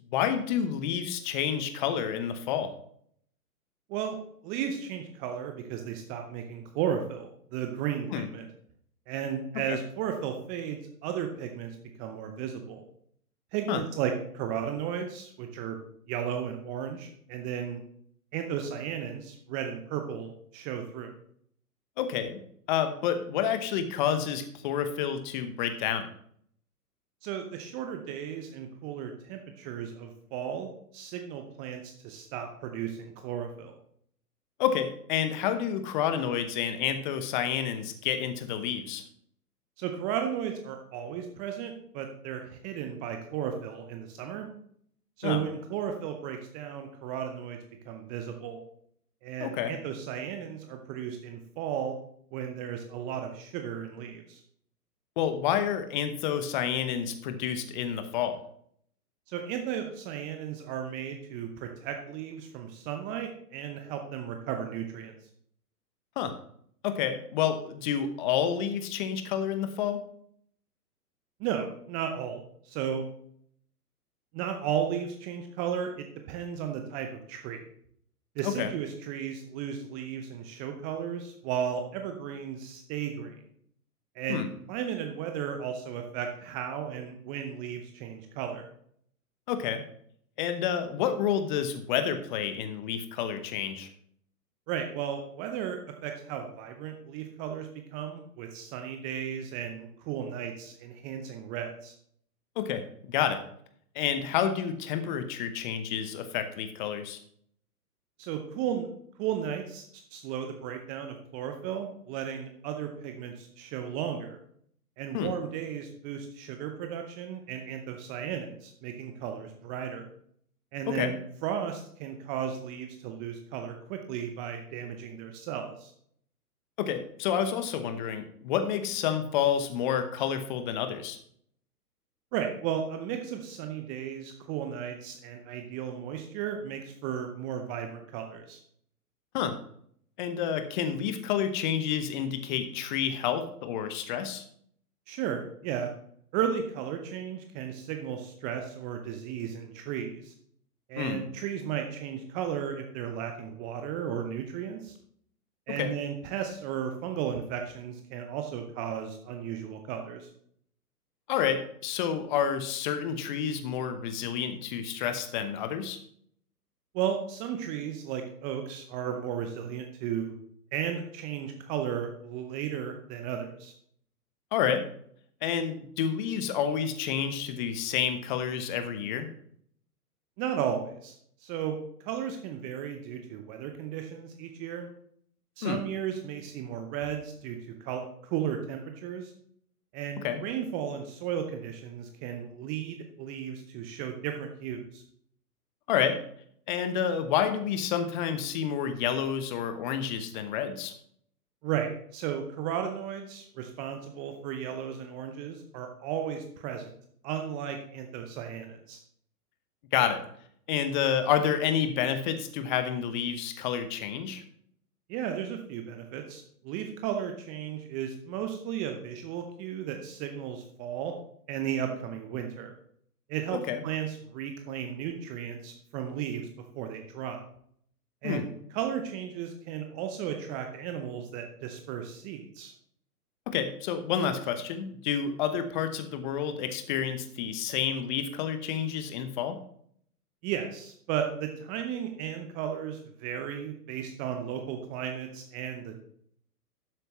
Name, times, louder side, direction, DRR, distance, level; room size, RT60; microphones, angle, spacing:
voice 1, 0.1-2.7 8.1-8.3 9.7-9.8 13.7-13.8 22.0-22.4 22.7-26.1 34.6-39.0 45.2-45.4 49.4-49.7 55.2-58.4 66.2-66.3 66.8-70.0 78.4-78.7 84.3-84.5 89.5-89.8 90.4-93.9 102.6-103.4 103.9-107.2 115.1-115.3 120.9-121.1 126.8-131.2 139.3-139.5 140.2-144.4 151.0-151.2 155.8-155.9 161.3-166.0 174.5-174.8 175.4-179.3 185.6-185.8 190.2-190.4 195.9-196.2 196.7-200.9 209.9-210.2 210.7-214.4 223.7-223.8 228.2-228.4 233.5-239.6, left 9 dB, 30° left, 8 dB, 1.0 m, -29 dB
voice 2, 4.4-8.5 9.1-12.8 13.5-15.8 16.1-17.8 18.3-21.1 27.2-33.8 39.8-44.5 45.2-47.6 47.9-48.6 49.2-51.9 52.3-54.4 59.3-65.1 71.4-73.0 74.3-77.6 78.4-83.4 84.1-88.7 94.7-101.9 108.2-108.9 109.2-114.4 115.0-120.1 120.7-125.9 132.3-138.6 145.1-145.9 146.3-150.3 150.9-155.0 155.7-160.3 166.9-170.3 170.7-173.7 180.4-181.1 181.4-184.9 185.6-189.3 189.9-195.0 201.6-206.9 207.2-209.0 215.1-221.1 221.5-222.8 223.3-226.5 226.7-227.4 228.2-228.5 228.7-232.7 240.4-246.0, right 9 dB, 15° right, 5 dB, 0.7 m, -34 dB
12.5 x 7.6 x 3.1 m, 0.63 s
figure-of-eight pair, 120°, 47 cm